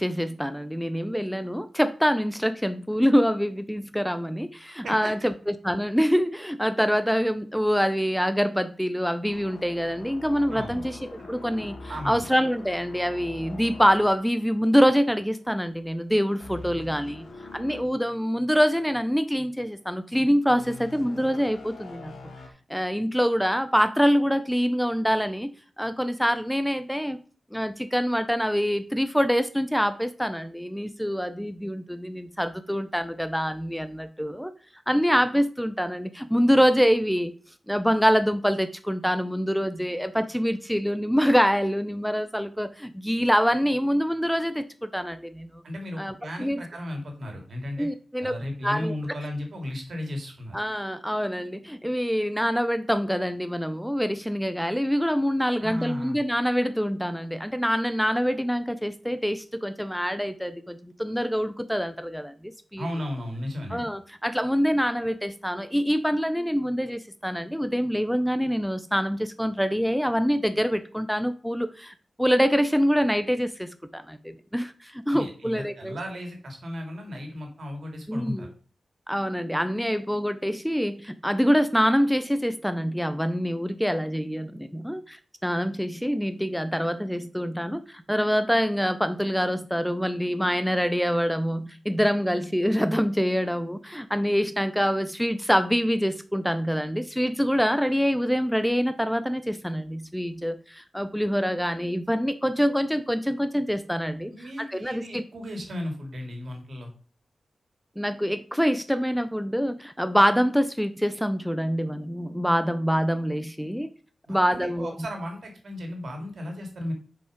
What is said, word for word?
చేసేస్తానండి. నేనేం వెళ్ళను. చెప్తాను ఇన్‌స్ట్రక్షన్ పూలు అవి ఇవి తీసుకురామని. ఆహ్, చెప్పేస్తానండి. ఆ తర్వాత ఓ అవి అగరబత్తీలు అవి ఇవి ఉంటాయి గదండీ! ఇంకా మనం వ్రతం చేసేటప్పుడు కొన్ని అవును. అవసరాలుంటాయండి. అవి దీపాలు అవి ఇవి ముందు రోజే కడిగేస్తానండి నేను. దేవుడి ఫోటోలు గాని, అన్నీ ఊద ముందు రోజే నేనన్నీ క్లీన్ చేసేస్తాను. క్లీనింగ్ ప్రాసెస్ అయితే ముందు రోజే అయిపోతుంది నాకు. ఆహ్, ఇంట్లో గూడా పాత్రలు గూడా క్లీన్‌గా ఉండాలని ఆహ్, కొన్నిసార్లు నేనైతే ఆహ్, చికెన్, మటన్ అవి మూడు, నాలుగు డేస్ నుంచి ఆపేస్తానండి. నీసు అది ఇది ఉంటుంది. నేను సర్దుతూ ఉంటాను కదా! అన్నీ అన్నట్టు. అన్నీ ఆపేస్తూ ఉంటానండి. ముందు రోజే ఇవి ఆహ్, బంగాళాదుంపలు తెచ్చుకుంటాను ముందు రోజే. పచ్చిమిర్చీలు, నిమ్మకాయలు, నిమ్మరసాలు, కొ గీలు అవన్నీ ముందు ముందు రోజే తెచ్చుకుంటానండి నేను. అంటే మీరు ఒక ఆహ్, ప్లానింగ్ పచ్చిమిర్చి ప్రకారం వెళ్ళిపోతున్నారు. ఏంటంటే హ్మ్. ఆహ్, నేనొక రేపు ఏమేమి ప్లానింగ్ వండుకోవాలని చెప్పి ఒక లిస్ట్ రెడీ చేసేసుకున్నారు. ఆ! అవునండి. ఇవి నానబెడతాం కదండీ మనము వేరుశనగకాయలు. ఇవి గూడా మూడు, నాలుగు గంటల ఆ! ముందే నానబెడుతూ ఉంటానండి. అంటే నాన నానబెట్టినాక చేస్తే టేస్ట్ కొంచెం యాడ్ అయితది. కొంచెం తొందరగా ఉడుకుతదంటారు గదండీ స్పీడు. అవునవునవును. ఆ! నిజమేనండి. అట్లా ముందే నానబెట్టేస్తాను. ఈ ఈ పనులన్నీ నేను ముందే చేసేస్తానండి. ఉదయం లేవంగానే నేను స్నానం చేసుకొని రెడీ అయ్యి అవన్నీ దగ్గర పెట్టుకుంటాను. పూలు పూల డెకరేషన్ గూడా నైటే చేసేసుకుంటానండి నేను. మీ పూల ఇంక డెకరేషన్. తెల్లారి లేసి కష్టం లేకుండా నైట్ మొత్తం అవ్వగొట్టేసి హ్మ్. పడుకుంటారు. అవునండి. అన్నీ అయిపోగొట్టేసి అది గూడా స్నానం చేసే చేస్తానండి అవన్నీ. ఊరికే అలా జెయ్యను నేను. స్నానం చేసి నీట్‌గా తర్వాత చేస్తూ ఉంటాను. తర్వాత ఇంగ పంతులు గారొస్తారు. మళ్ళీ మా ఆయన రెడీ అవ్వడము, ఇద్దరం గలిసి వ్రతం చేయడము, అన్నీ చేసినాక స్వీట్స్ అవి ఇవి చేసుకుంటాను కదండీ! స్వీట్స్ గూడా రెడీ అయ్యి ఉదయం రెడీ అయిన తర్వాతనే చేస్తానండి. స్వీట్ ఆహ్, పులిహోర గానీ ఇవన్నీ కొంచెం కొంచెం, కొంచెం కొంచెం చేస్తానండి. మీకు అంటే నాది ఏది సి ఎక్కువగా ఇష్టమైన ఫుడ్ అండి ఈ వంటల్లో? నాకు ఎక్కువ ఇష్టమైన ఫుడ్డు ఆహ్, బాదంతో స్వీట్ చేస్తాం చూడండి మనము. బాదం, బాదంలేసి, బాదం అంటే బాదము ఒకసారి ఆ వంట ఎక్స్‌ప్లెయిన్ చేయండి. బాదంతో ఎలా చేస్తారు మీరు?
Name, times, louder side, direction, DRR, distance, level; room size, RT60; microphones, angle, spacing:
voice 1, 0.0-11.7 12.0-17.3 17.5-22.1 22.7-25.5 25.8-27.2 27.5-34.5 34.9-37.3 37.7-45.6 46.0-46.6 47.8-48.3 48.6-48.9 50.5-62.9 63.7-76.0 78.1-78.5 79.1-104.3 104.7-105.2 108.0-113.9 114.3-114.9, equal, ahead, 11 dB, 0.5 m, -25 dB
sound 1, 9.2-15.3 15.6-15.9 16.4-17.9 18.4-18.5 20.6-22.5, left 3 dB, 80° left, 1.4 m, -43 dB
voice 2, 10.5-10.9 11.2-11.3 11.9-12.3 45.6-47.9 48.2-50.6 55.6-56.2 62.8-63.9 75.1-78.5 104.3-106.9 114.3-116.9, left 1 dB, 70° right, 3 dB, 2.4 m, -35 dB
6.5 x 5.3 x 5.0 m, 0.40 s
wide cardioid pair, 105°, 0 cm